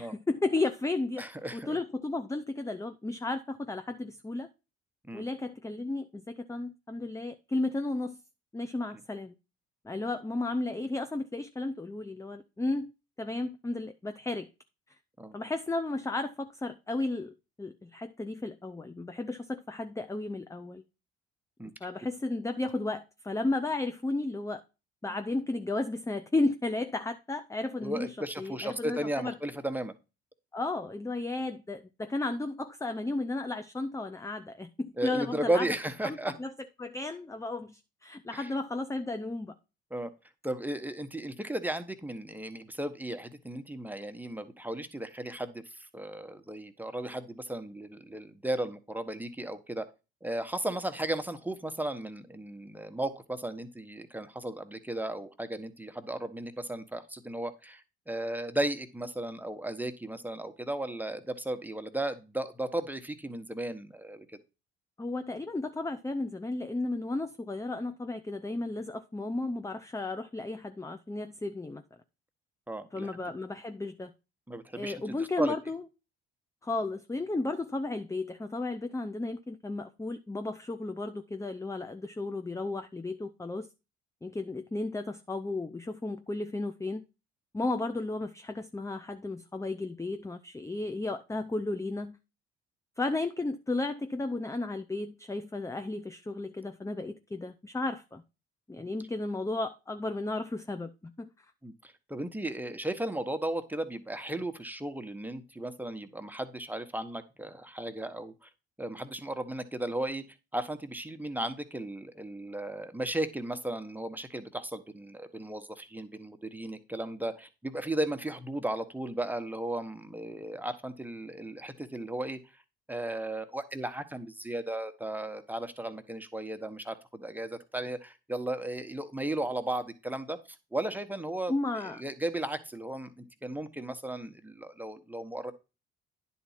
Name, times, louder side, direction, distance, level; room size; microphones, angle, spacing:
voice 1, 0.0-1.2 1.5-4.5 5.1-8.2 8.5-9.3 9.8-12.9 13.2-14.5 15.3-20.8 21.8-24.6 25.0-29.4 30.5-35.7 36.0-36.5 36.8-39.5 65.0-71.8 72.9-74.1 74.7-75.8 76.6-83.7 84.2-87.0 87.5-92.2 93.0-98.2 98.7-101.3 131.5-132.0, left 2 dB, 10° left, 0.7 m, -34 dB
voice 2, 1.2-1.8 5.1-5.2 15.2-15.4 21.6-21.7 27.8-29.9 35.0-36.3 38.3-38.5 39.9-40.1 40.4-49.9 50.2-64.4 72.7-73.1 74.5-75.5 98.8-98.9 101.6-108.5 108.8-110.2 110.5-122.4 122.9-130.4 130.7-135.5, right 1 dB, 5° right, 1.3 m, -35 dB
10.0 x 4.2 x 5.8 m
hypercardioid pair, 55°, 30 cm